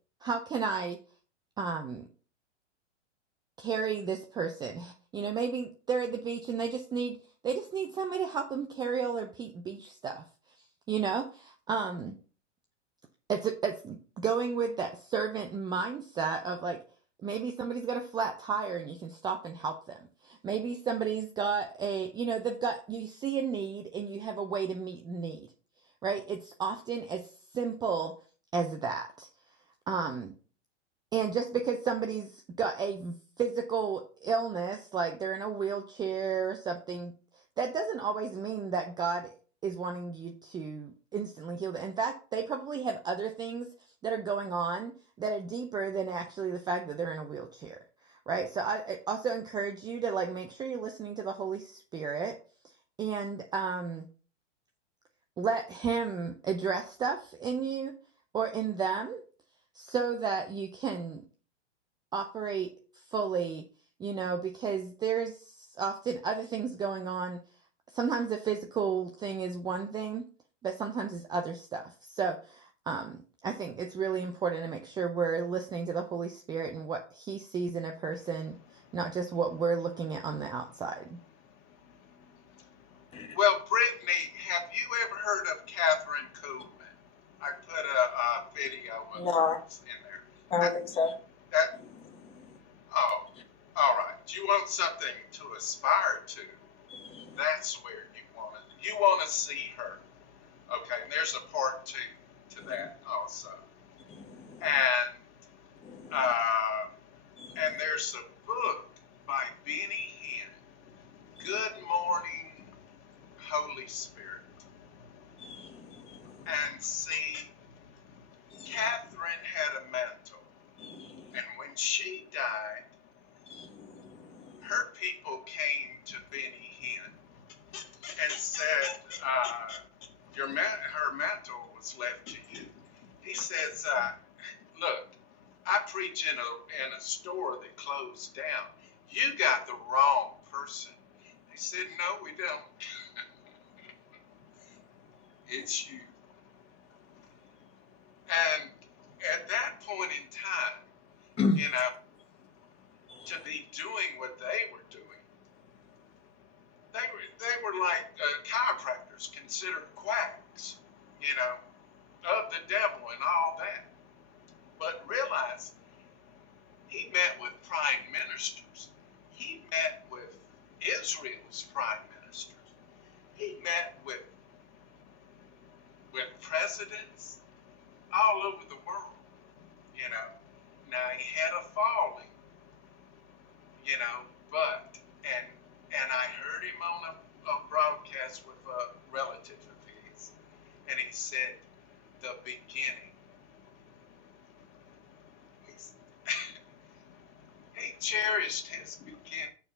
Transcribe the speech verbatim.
how can I um, carry this person? You know, maybe they're at the beach and they just need, they just need somebody to help them carry all their beach stuff, you know? Um, it's, it's going with that servant mindset of like, maybe somebody's got a flat tire and you can stop and help them. Maybe somebody's got a, you know, they've got, you see a need and you have a way to meet the need, right? It's often as simple as that. Um, and just because somebody's got a physical illness, like they're in a wheelchair or something, that doesn't always mean that God is wanting you to instantly heal them. In fact, they probably have other things that are going on that are deeper than actually the fact that they're in a wheelchair, right? So I, I also encourage you to like make sure you're listening to the Holy Spirit and um, let Him address stuff in you or in them so that you can operate fully, you know, because there's often other things going on. Sometimes the physical thing is one thing, but sometimes it's other stuff. So um, I think it's really important to make sure we're listening to the Holy Spirit and what He sees in a person, not just what we're looking at on the outside. Well, Brittany, have you ever heard of Catherine Kuhlman? I put a, a video of no, hers in there. I don't that, think so. That, oh, all right. You want something to aspire to. That's where you want to, you want to see her. Okay, and there's a part two to that also. And uh, and there's a book by Benny Hinn, Good Morning, Holy Spirit. And see, Catherine had a mantle, and when she died, her people came to Benny Hinn and said, uh, your man, her mantle was left to you. He says, uh, look, I preach in a, in a store that closed down. You got the wrong person. He said, no, we don't. It's you. And at that point in time, you know, to be doing what they were doing, they were they were like uh, chiropractors considered quacks, you know, of the devil and all that. But realize he met with prime ministers. He met with Israel's prime ministers. He met with with presidents all over the world, you know. Now he had a falling, you know, but, and and I heard him on a, a broadcast with a relative of his, and he said, the beginning. He cherished his beginning.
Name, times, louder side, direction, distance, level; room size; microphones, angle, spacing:
voice 1, 0.2-1.0 1.6-2.0 3.6-7.2 7.4-10.2 10.9-12.1 13.3-16.8 17.2-25.5 26.0-28.1 28.5-29.3 29.9-30.3 31.1-37.1 37.6-39.3 39.6-43.7 44.0-47.8 48.0-52.4 53.0-54.1 55.4-57.9 58.3-59.2 59.7-61.2 62.1-63.6 64.0-67.4 67.9-70.3 70.6-81.2, right 5 dB, 10° right, 0.5 m, -33 dB
voice 2, 81.7-89.5 89.9-90.5 91.5-122.9 123.3-123.5 123.9-124.0 124.3-135.2 135.6-144.8 145.2-146.3 146.9-150.9 151.6-151.9 153.2-155.2 155.9-156.0 156.7-199.5, left 7 dB, 35° left, 1.7 m, -34 dB
voice 3, 89.1-89.6 90.5-91.1 92.1-92.6 96.9-97.4 102.6-102.9 104.1-104.6 105.8-106.2 107.4-107.6 111.4-111.6 115.4-116.5 118.5-118.8 120.8-121.4 123.5-124.7 151.4-151.6 153.1-153.4, left 4 dB, 15° left, 1.1 m, -34 dB
6.4 x 4.6 x 5.7 m
hypercardioid pair, 115°, 36 cm